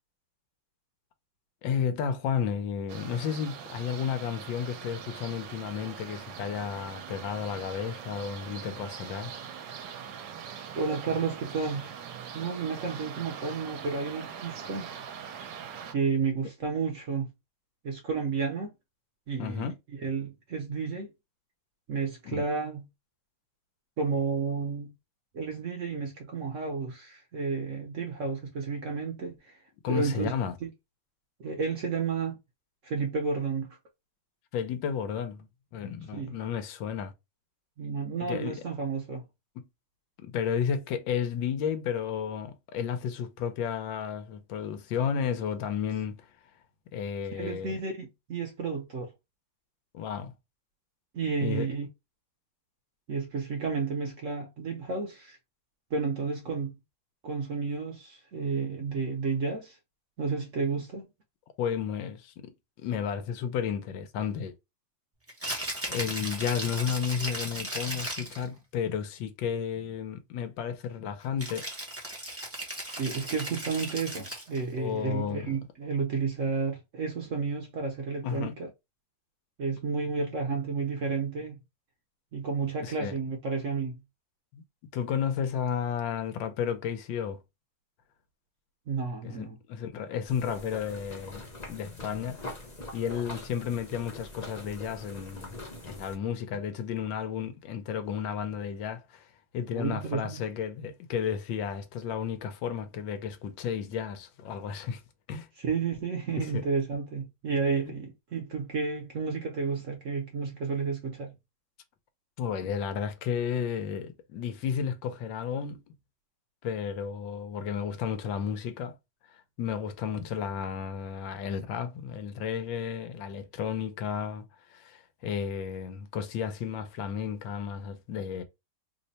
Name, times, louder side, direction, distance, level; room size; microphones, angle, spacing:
voice 1, 1.6-9.3 19.4-19.7 22.3-22.4 29.8-30.6 34.5-37.1 38.2-38.6 39.6-39.7 40.2-46.2 46.9-47.8 49.9-50.3 51.4-51.7 61.6-64.5 65.9-71.7 74.8-75.6 78.2-78.5 82.8-83.1 84.5-84.6 84.9-87.4 89.2-92.5 92.9-99.3 99.5-105.0 105.3-105.5 106.4-106.6 107.8-107.9 112.4-115.8 116.6-119.0 119.3-124.4 124.7-128.4, left 7 dB, 85° left, 1.4 m, -32 dB
sound 1, 2.9-15.9, right 7 dB, 75° right, 1.2 m, -42 dB
voice 2, 10.7-12.0 12.3-14.9 15.9-17.3 17.8-18.7 19.3-21.1 21.9-22.9 24.0-24.9 25.3-29.6 29.9-30.2 30.6-30.7 31.4-32.4 32.8-33.8 36.1-36.3 37.8-39.2 47.3-49.1 51.1-51.9 53.1-55.4 55.9-56.8 57.2-59.8 60.2-61.1 72.9-78.7 79.6-81.6 82.3-84.0 88.9-89.6 99.7-100.4 105.6-111.3, right 5 dB, 60° right, 0.9 m, -31 dB
Rattle (instrument), 65.3-68.5 71.4-74.6, right 1 dB, 20° right, 0.3 m, -36 dB
sound 2, 90.3-96.1, left 2 dB, 30° left, 0.8 m, -43 dB
3.3 x 2.1 x 3.9 m
omnidirectional pair, 2.0 m